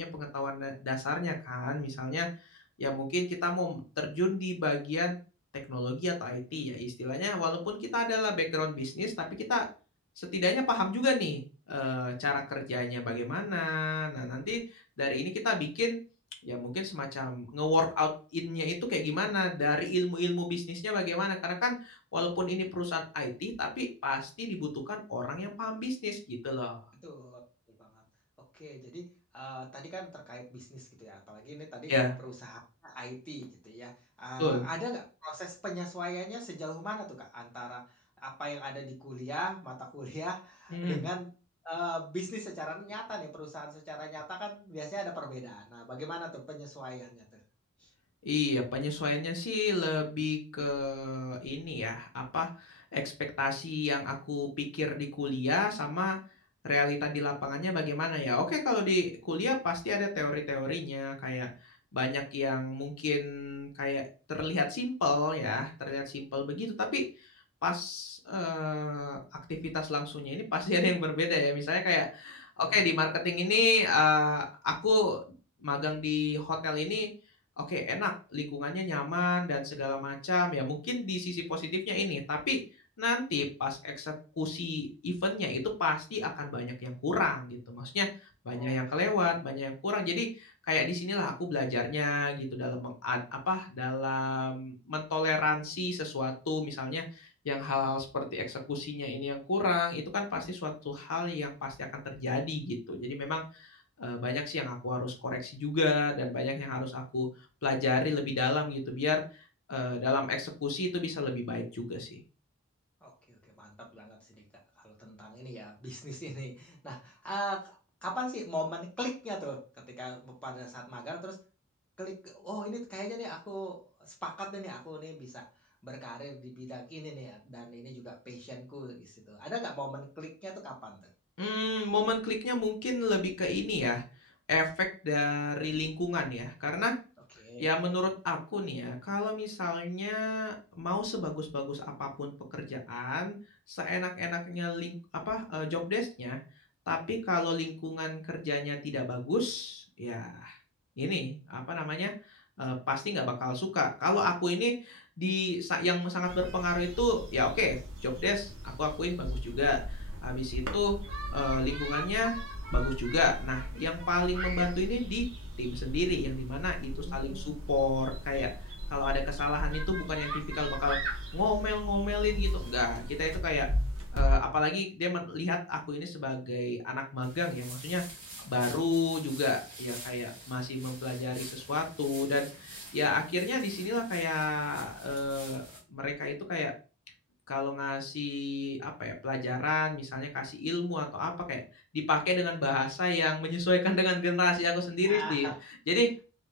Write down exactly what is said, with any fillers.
pengetahuan da dasarnya kan, misalnya ya mungkin kita mau terjun di bagian teknologi atau I T ya istilahnya walaupun kita adalah background bisnis tapi kita setidaknya paham juga nih, eee, cara kerjanya bagaimana. Nah nanti dari ini kita bikin ya mungkin semacam nge-workout in-nya itu kayak gimana, dari ilmu-ilmu bisnisnya bagaimana. Karena kan walaupun ini perusahaan I T tapi pasti dibutuhkan orang yang paham bisnis gitu loh. Betul, betul banget. Oke, jadi, eee, tadi kan terkait bisnis gitu ya, apalagi ini tadi Iya, perusahaannya I T gitu ya. Eee, betul. ada nggak proses penyesuaiannya sejauh mana tuh, Kak, antara apa yang ada di kuliah, mata kuliah Mhm. dengan, eee, bisnis secara nyata nih, perusahaan secara nyata kan biasanya ada perbedaan. Nah, bagaimana tuh penyesuaiannya tuh? Iya, penyesuaiannya sih lebih ke ini ya, apa, ekspektasi yang aku pikir di kuliah sama realita di lapangannya bagaimana ya. Oke, kalau di kuliah pasti ada teori-teorinya, kayak banyak yang mungkin kayak terlihat simpel ya, terlihat simpel begitu, tapi pas, eee, aktivitas langsungnya ini pasti ada yang berbeda ya. Misalnya kayak, oke di marketing ini, eee, aku magang di hotel ini. Oke, enak, lingkungannya nyaman dan segala macam, ya mungkin di sisi positifnya ini, tapi nanti pas eksekusi event-nya itu pasti akan banyak yang kurang gitu. Maksudnya banyak yang Oke. kelewat, banyak yang kurang. Jadi kayak di sinilah aku belajarnya gitu dalam mengad apa, dalam mentoleransi sesuatu misalnya yang hal-hal seperti eksekusinya ini yang kurang, itu kan pasti suatu hal yang pasti akan terjadi gitu. Jadi memang Eee, banyak sih yang aku harus koreksi juga dan banyak yang harus aku pelajari lebih dalam gitu biar, eee, dalam eksekusi itu bisa lebih baik juga sih. Oke oke, mantap banget sih nih, Kak, kalau tentang ini ya, bisnis ini. Nah, eee, kapan sih momen kliknya tuh ketika pada saat magang terus klik, "Oh ini kayaknya nih aku sepakat deh nih, aku nih bisa berkarir di bidang ini nih ya, dan ini juga passion-ku," di situ. Ada nggak momen kliknya tuh kapan tuh? Mmm, momen kliknya mungkin lebih ke ini ya, efek dari lingkungan ya. Karena Oke. ya menurut aku nih ya, kalau misalnya mau sebagus-bagus apapun pekerjaan, seenak-enaknya ling apa, eee, job desk-nya, tapi kalau lingkungan kerjanya tidak bagus, ya ini, apa namanya, eee, pasti nggak bakal suka. Kalau aku ini di sa yang sangat berpengaruh itu, ya oke, job desk aku akuin bagus juga. Habis itu, eee, lingkungannya bagus juga. Nah, yang paling membantu ini di tim sendiri, yang di mana itu saling Mmm, support, kayak kalau ada kesalahan itu bukan yang tipikal bakal ngomel-ngomelin gitu, enggak. Kita itu kayak, eee, apalagi dia melihat aku ini sebagai anak magang ya, maksudnya baru juga, ya kayak masih mempelajari sesuatu dan ya akhirnya di sinilah kayak, eee, mereka itu kayak kalau ngasih, apa ya, pelajaran, misalnya kasih ilmu atau apa, kayak dipakai dengan bahasa yang menyesuaikan dengan generasi aku sendiri sih. ah, Jadi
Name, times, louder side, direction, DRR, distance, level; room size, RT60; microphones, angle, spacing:
voice 1, 0.0-2.3 2.8-5.2 5.7-9.7 10.2-11.4 11.7-14.6 15.0-16.0 16.4-26.8 31.9-32.1 34.4-34.7 40.7-41.1 48.2-56.2 56.6-61.5 61.9-64.0 64.3-67.0 67.6-69.2 69.5-75.2 75.6-77.1 77.6-82.6 83.0-88.1 88.4-103.7 104.0-107.3 107.6-109.2 109.7-112.2 131.4-134.0 134.5-137.0 137.6-143.3 143.7-144.9 145.3-146.4 146.9-150.5 151.0-152.1 152.6-161.0 161.3-162.4 162.7-165.3 165.6-168.5 168.9-171.0 171.3-173.7 174.1-178.0 178.4-186.7 187.5-191.6 191.9-195.5 195.9-196.1, left 3 dB, 90° left, 4 dB, 0.7 m, -31 dB
voice 2, 27.0-27.4 27.8-28.0 28.5-29.1 29.3-31.9 32.2-33.9 34.2-37.8 38.2-41.3 41.6-47.2 47.8-47.9 72.6-72.9 88.5-88.7 113.0-114.4 114.8-117.8 118.0-121.4 122.0-125.5 125.8-131.0 131.4-131.5 137.4-137.6 160.6-160.9 166.9-167.5 195.0-195.6, equal, 5° left, -2 dB, 0.7 m, -40 dB
sound 1, 156.2-174.4, equal, 70° right, 0.6 m, -35 dB
sound 2, 177.2-185.8, right 1 dB, 25° right, 0.9 m, -47 dB
2.3 x 2.2 x 2.9 m, 0.33 s
head